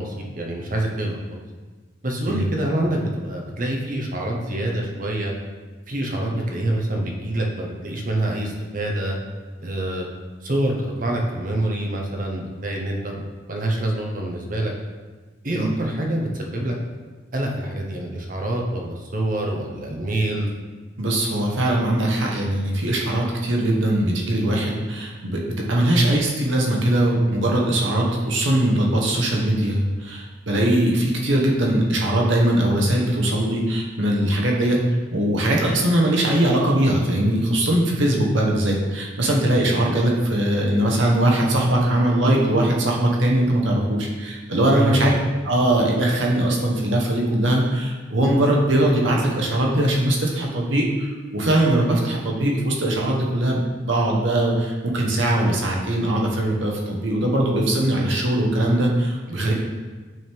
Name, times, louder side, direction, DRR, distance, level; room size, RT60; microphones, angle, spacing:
voice 1, 0.0-1.4 2.0-5.3 5.9-9.2 9.6-10.1 10.4-13.2 13.5-14.7 15.4-16.8 17.3-20.5 39.7-39.8 44.7-45.2 59.4-59.5, right 1 dB, 45° right, 0 dB, 0.8 m, -26 dB
voice 2, 21.0-34.8 35.1-45.1 45.4-59.5, right 1 dB, 70° right, -1 dB, 1.0 m, -21 dB
6.1 x 3.5 x 4.5 m, 1.3 s
head